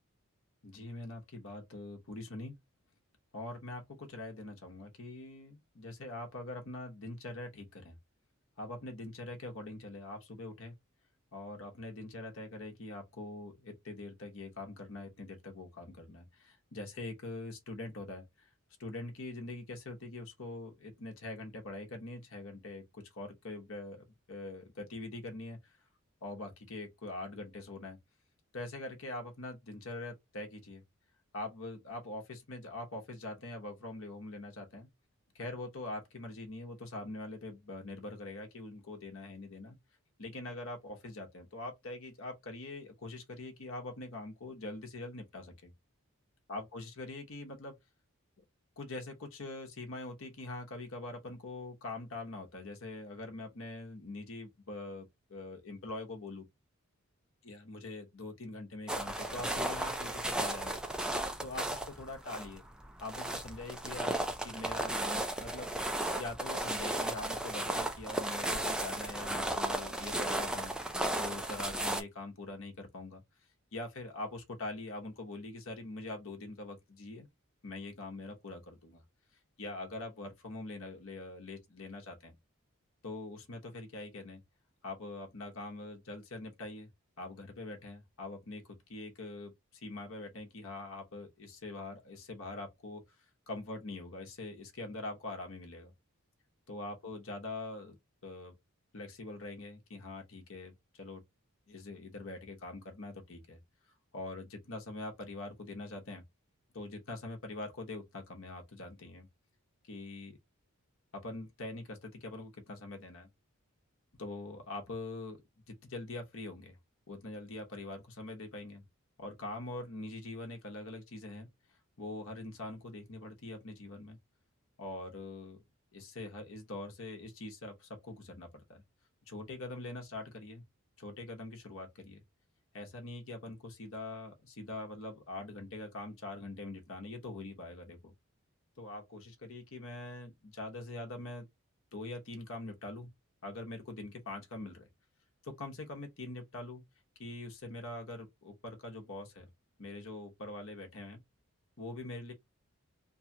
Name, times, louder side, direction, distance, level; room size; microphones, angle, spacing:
voice 1, 0.6-2.6 3.3-8.0 8.6-10.7 11.3-18.5 18.8-25.7 26.2-28.0 28.5-30.8 31.3-34.9 35.3-39.8 40.2-45.7 46.5-47.8 48.8-56.5 57.4-60.8 61.4-62.6 63.0-65.7 66.2-70.7 71.2-73.2 73.7-77.3 77.6-79.0 79.6-82.4 83.0-84.4 84.8-86.9 87.2-88.6 88.9-93.0 93.5-95.9 96.7-98.0 98.2-98.5 98.9-101.2 101.7-103.6 104.1-106.2 106.7-109.3 109.8-110.4 111.1-113.3 114.2-115.4 115.7-116.8 117.1-118.8 119.2-121.5 122.0-124.2 124.8-125.6 125.9-128.8 129.3-130.6 131.0-132.2 132.7-138.1 138.8-141.5 141.9-143.1 143.4-144.9 145.4-146.8 147.2-149.5 149.8-151.2 151.8-152.3, left 2 dB, 65° left, 0.9 m, -43 dB
sound 1, 58.9-72.0, right 1 dB, 5° right, 0.3 m, -35 dB
2.7 x 2.3 x 2.7 m
head